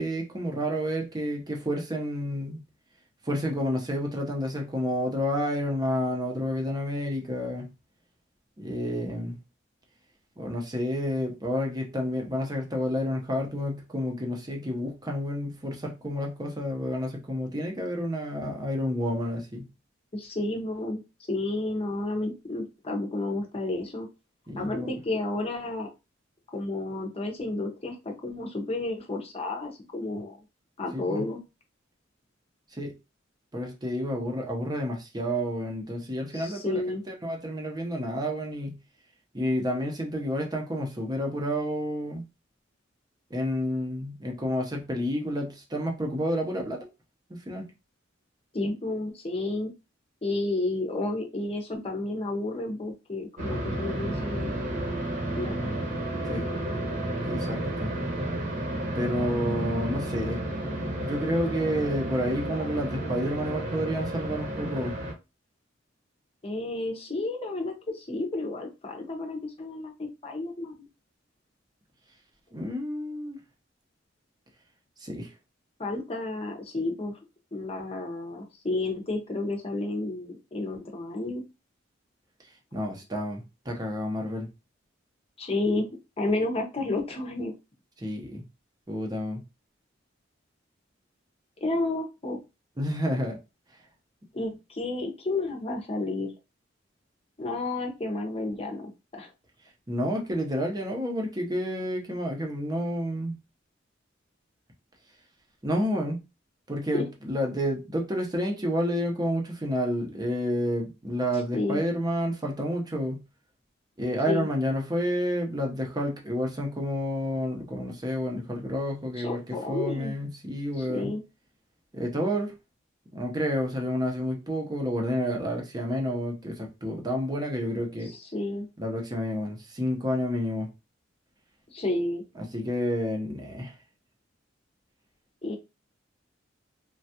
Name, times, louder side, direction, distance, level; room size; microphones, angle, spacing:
voice 1, 0.0-2.6 3.3-7.7 8.6-9.4 10.4-19.7 24.5-24.9 30.9-31.2 32.7-32.9 33.5-38.8 39.3-42.2 43.3-46.9 47.5-47.7 56.3-56.5 57.2-57.9 58.9-60.4 61.0-65.0 72.5-73.4 75.0-75.3 82.7-84.5 88.0-88.4 88.9-89.4 92.8-93.4 99.9-103.3 105.6-106.2 106.7-113.2 114.0-121.1 121.9-122.5 123.1-128.1 128.8-130.7 132.4-133.7, equal, 20° right, 0.7 m, -30 dB
voice 2, 20.1-21.0 21.3-24.1 24.6-25.9 26.5-30.4 30.8-31.4 36.3-37.0 48.5-49.7 50.2-54.7 55.4-55.7 66.4-70.9 75.8-77.1 77.5-81.4 85.4-87.5 91.6-92.4 94.3-96.3 97.4-99.3 106.9-107.0 111.5-111.8 114.3-114.5 119.2-120.1 120.8-121.2 128.0-128.7 131.7-132.2 135.4-135.6, left 2 dB, 30° left, 0.7 m, -31 dB
sound 1, 53.4-65.1, right 1 dB, 45° right, 1.0 m, -32 dB
3.2 x 2.3 x 2.8 m
head